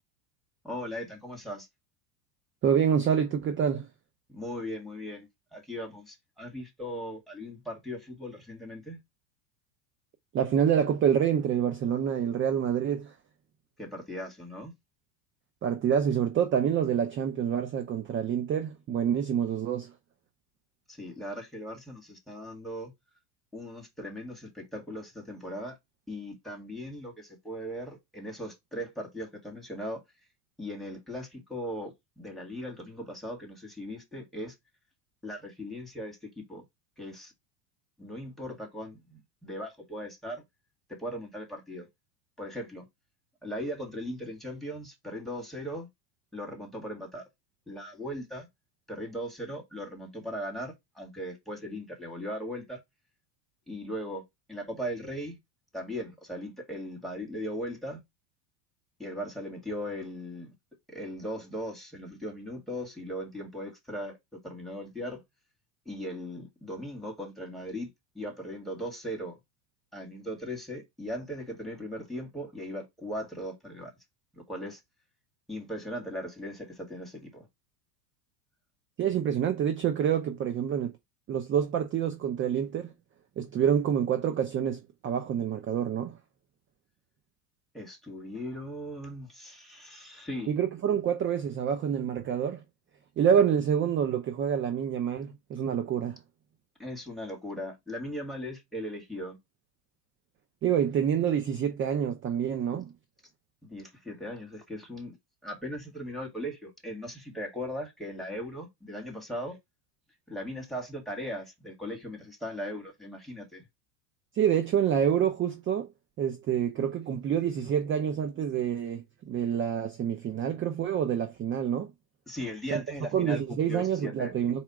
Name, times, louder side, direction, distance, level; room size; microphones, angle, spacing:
voice 1, 0.6-1.7 4.3-9.0 13.8-14.7 20.9-22.9 23.5-25.8 26.1-30.0 30.6-34.5 35.2-36.6 37.0-37.3 38.0-40.4 40.9-41.9 42.4-42.8 43.4-45.9 46.3-47.2 47.7-48.5 48.9-52.8 53.7-54.2 54.5-55.4 55.7-58.0 59.0-60.5 60.9-64.2 64.4-65.2 65.8-67.9 68.1-69.4 69.9-73.9 74.3-74.8 75.5-77.5 87.7-90.5 96.8-99.4 103.6-105.2 105.4-109.6 110.3-113.6 122.3-124.3, equal, ahead, 1.7 m, -38 dB
voice 2, 2.6-3.9 10.3-13.1 15.6-19.9 79.0-80.9 81.3-82.9 83.4-86.1 90.5-92.6 93.2-96.2 100.6-102.9 114.3-115.9 116.2-121.9 122.7-122.8 123.1-124.6, right 8 dB, 25° right, 0.6 m, -27 dB
4.2 x 2.5 x 4.7 m
supercardioid pair, 115°, 48 cm